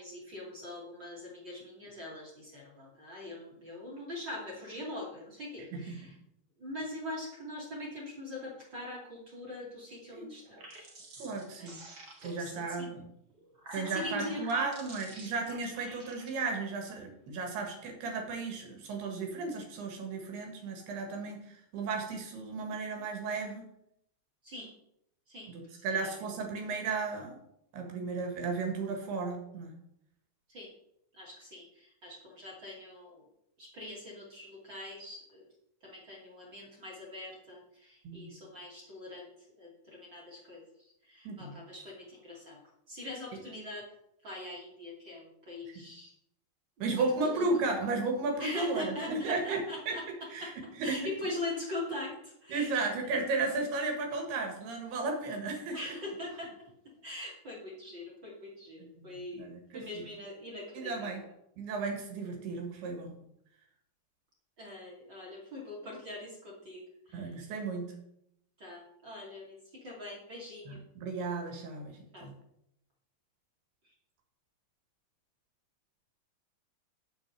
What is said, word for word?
e filmes a algumas amigas minhas, elas disseram logo: "Ai, eu eu não deixava, eu fugia logo, eu não sei o quê". Mas eu acho que nós também temos que nos adaptar à cultura do sítio onde estamos. Claro que sim. Quem já está, Sim, quem já está habituado, não é? E já tinhas feito outras viagens, já, sa- já sabes que cada país são todos diferentes, as pessoas são diferentes, não é? Se calhar também levaste isso de uma maneira mais leve sim, sim, do que se calhar se fosse a primeira, a primeira aventura fora, não é? sim, acho que sim. Acho que como já tenho experiência noutros locais, eh, também tenho a mente mais aberta e sou mais tolerante a determinadas coisas. Muito Opa, bem. mas foi muito engraçado. Se tiveres a E- oportunidade, vai à Índia, que é um país Mas vou com uma muito. peruca, mas vou com uma peruca boa. E depois lentes de contacto. Exato, eu quero ter essa história para contar, senão não vale a pena. Foi muito giro, foi muito giro. Foi, Olha, que foi mesmo fixe. ina- Ainda bem, inacreditável. ainda bem que se divertiram, que foi bom. Ai, olha, foi bom partilhar isso contigo. Ah, gostei muito. Tá. Olha, Eunice, fica bem. Beijinho. Obrigada, tchau, beijinho. Até Tchau. logo.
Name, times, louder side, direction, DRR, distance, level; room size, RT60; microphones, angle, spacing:
voice 1, 0.0-6.1 6.6-10.9 11.6-11.7 12.2-12.9 13.7-14.7 24.4-24.7 25.3-26.1 30.5-30.7 31.1-33.2 33.6-35.4 35.8-39.3 39.6-42.6 42.9-43.9 44.2-46.1 46.8-47.5 48.4-50.0 50.4-50.5 50.8-52.7 53.4-53.5 55.7-56.5 57.0-61.1 64.6-67.3 68.6-70.8 72.1-72.2, left 1 dB, 30° right, -4 dB, 2.7 m, -42 dB
voice 2, 5.7-6.1 10.1-10.3 11.2-11.8 12.2-13.1 13.7-23.6 25.5-27.4 27.7-29.7 38.1-38.3 41.3-41.6 45.8-45.9 46.8-50.0 50.3-51.0 52.5-55.8 58.8-60.0 60.8-61.2 61.6-63.1 67.1-67.9 70.7-72.3, right 3 dB, 70° right, 3 dB, 3.7 m, -34 dB
sound 1, 10.4-12.6 13.3-16.3, right 2 dB, 90° right, 0.9 m, -49 dB
8.8 x 7.2 x 6.5 m, 0.77 s
omnidirectional pair, 5.0 m